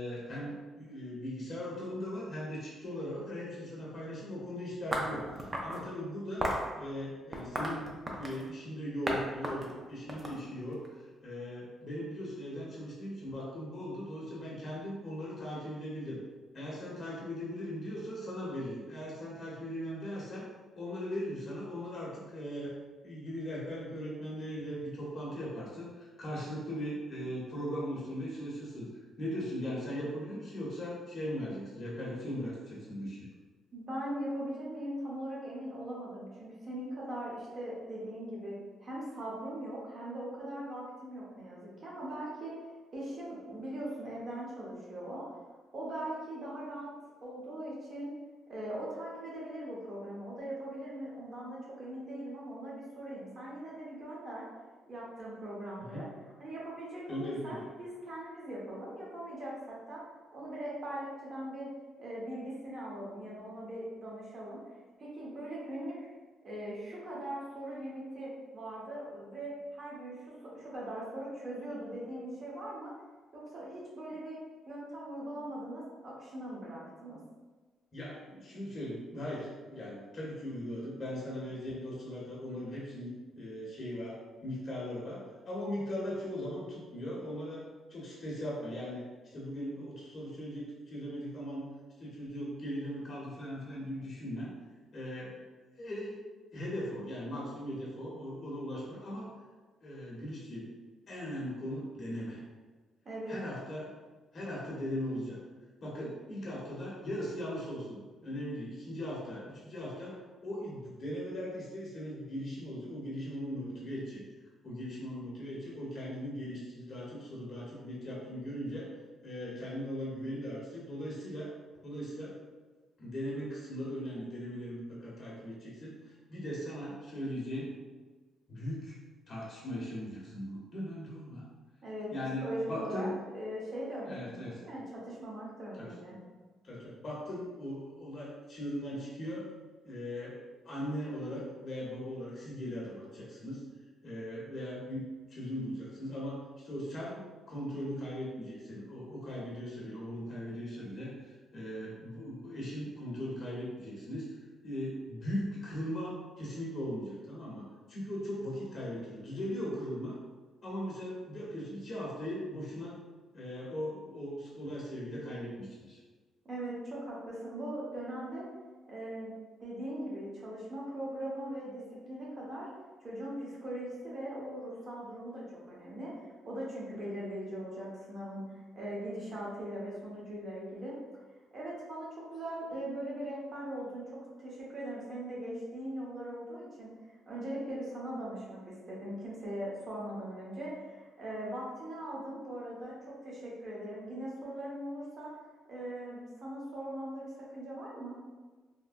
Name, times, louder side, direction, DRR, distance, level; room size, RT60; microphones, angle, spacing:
voice 1, 0.0-6.5 6.7-16.2 16.5-20.5 20.7-22.7 23.0-28.9 29.2-33.3 55.8-56.1 57.1-57.7 77.9-89.0 89.3-91.7 92.0-94.5 94.9-95.4 95.8-96.1 96.5-99.3 99.8-100.7 101.1-102.4 103.3-104.0 104.3-105.4 105.8-114.2 114.6-118.9 119.2-121.5 121.8-122.4 123.0-127.7 128.5-129.0 129.3-131.4 132.1-133.1 134.1-134.6 135.8-135.9 136.6-139.5 139.8-143.6 144.0-154.3 154.6-160.2 160.6-163.0 163.3-166.0, equal, 50° left, -5 dB, 1.0 m, -39 dB
sound 1, 4.9-5.8 6.4-6.7 7.3-8.4 9.1-9.2 9.4-10.9, right 1 dB, 25° right, 0.5 m, -34 dB
voice 2, 33.7-42.6 42.9-45.3 45.7-46.9 47.2-48.1 48.5-54.5 54.9-56.1 56.4-60.0 60.3-61.7 62.0-64.6 65.0-65.9 66.4-72.9 73.3-74.4 74.7-77.2 103.0-103.3 131.8-132.1 132.4-133.1 133.3-136.1 166.5-168.5 168.9-169.3 169.6-172.7 173.0-176.1 176.4-178.5 178.7-181.0 181.5-184.1 184.4-186.9 187.3-195.3 195.6-198.2, right 1 dB, 45° right, -5 dB, 1.1 m, -40 dB
3.5 x 2.1 x 2.4 m, 1.3 s
cardioid pair, 90°, 0 cm